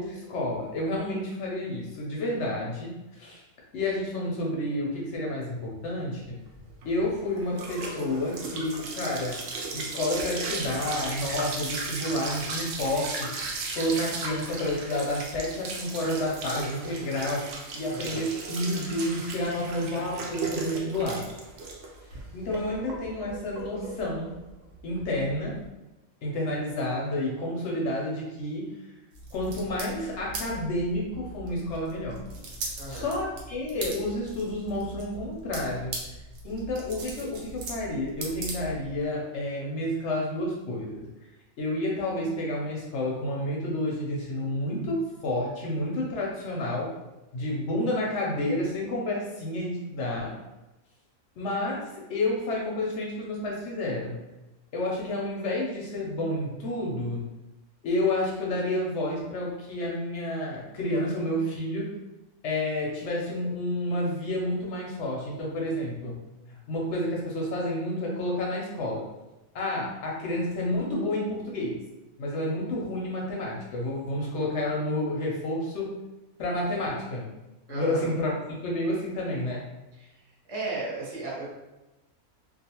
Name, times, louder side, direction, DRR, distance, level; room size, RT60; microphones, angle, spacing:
voice 1, 0.0-3.4 3.7-6.4 6.8-9.4 9.7-13.4 13.8-21.2 22.3-24.4 24.8-25.6 26.2-28.7 29.3-32.2 32.9-36.0 36.4-41.1 41.6-46.9 47.3-50.4 51.4-54.2 54.7-57.2 57.8-61.9 62.4-66.2 66.5-69.1 69.5-71.8 72.2-76.0 76.4-77.3 77.7-79.7, left 1 dB, 65° left, -3 dB, 0.8 m, -30 dB
sound 1, 6.6-25.6, right 3 dB, 65° right, 0.8 m, -36 dB
voice 2, 17.8-18.3 32.8-33.1 77.7-78.1 80.0-80.2 80.5-81.4, right 2 dB, 35° right, -6 dB, 0.6 m, -35 dB
sound 2, 29.1-39.1, right 2 dB, 85° right, 1.2 m, -40 dB
2.4 x 2.3 x 2.8 m, 1.0 s
omnidirectional pair, 1.5 m